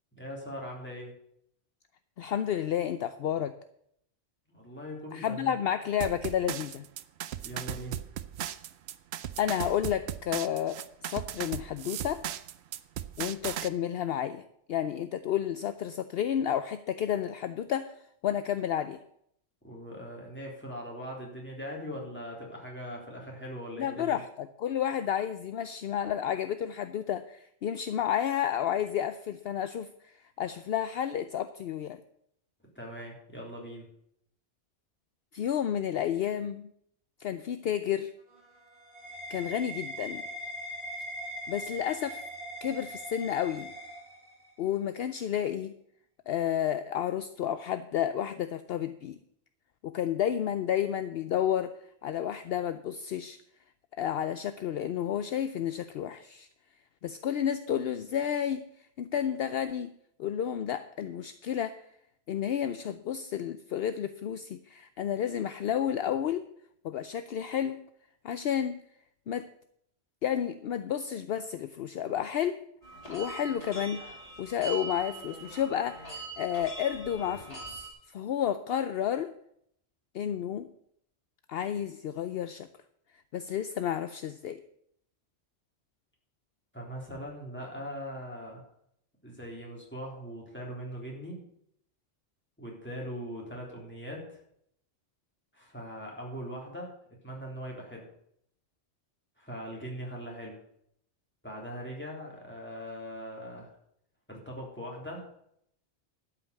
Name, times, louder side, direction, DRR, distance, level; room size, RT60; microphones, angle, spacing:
voice 1, 0.1-1.1 4.5-5.5 7.4-8.0 19.6-24.2 32.8-33.9 86.7-88.6 89.2-91.4 92.6-94.4 95.5-96.9 97.2-98.1 99.4-100.6 101.4-103.7 104.3-105.3, equal, 10° left, -2 dB, 3.5 m, -40 dB
voice 2, 2.2-3.5 5.1-6.8 9.4-12.2 13.2-14.4 14.7-17.9 18.2-19.0 23.8-32.0 35.3-36.7 37.2-38.1 39.3-40.2 41.5-42.2 42.6-43.7 44.6-45.7 46.3-49.2 49.8-53.4 54.0-56.5 57.0-58.6 59.0-59.9 60.2-61.9 62.3-66.5 66.8-67.8 68.2-68.8 69.3-69.5 70.2-72.6 73.1-74.1 74.4-79.3 80.1-80.7 81.5-82.7 83.3-84.6, left 9 dB, 65° left, 11 dB, 0.8 m, -31 dB
sound 1, 6.0-13.7, right 11 dB, 70° right, 0.8 m, -37 dB
sound 2, 38.2-44.6, equal, 35° right, 5.7 m, -41 dB
sound 3, 72.8-77.9, right 3 dB, 35° left, 3.0 m, -42 dB
12.0 x 5.8 x 8.2 m, 0.71 s
omnidirectional pair, 1.2 m